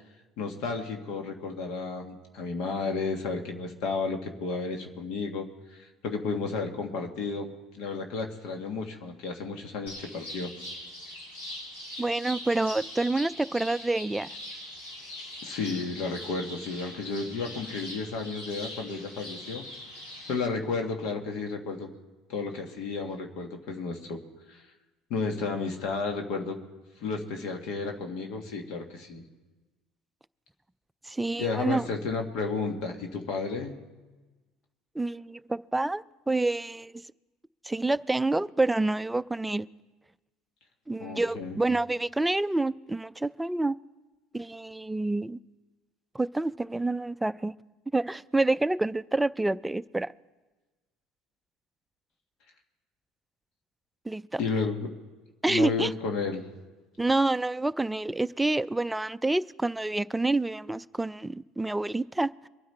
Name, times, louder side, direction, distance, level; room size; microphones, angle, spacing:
voice 1, 0.4-7.5 7.7-10.5 15.4-19.6 20.3-21.9 22.3-24.2 24.5-24.6 25.1-26.6 27.0-29.2 31.4-33.7 41.0-41.6 54.4-54.9 55.5-56.4, left 4 dB, 65° left, 1.7 m, -32 dB
sound 1, 9.9-20.3, left 1 dB, 85° left, 6.3 m, -42 dB
voice 2, 12.0-14.4 31.0-31.9 35.0-36.9 37.6-39.7 40.9-43.7 44.3-45.4 46.1-47.5 47.9-50.1 54.1-54.4 55.4-55.9 57.0-62.5, right 2 dB, 10° right, 0.4 m, -28 dB
23.5 x 9.4 x 4.4 m
hypercardioid pair, 70°, 0 cm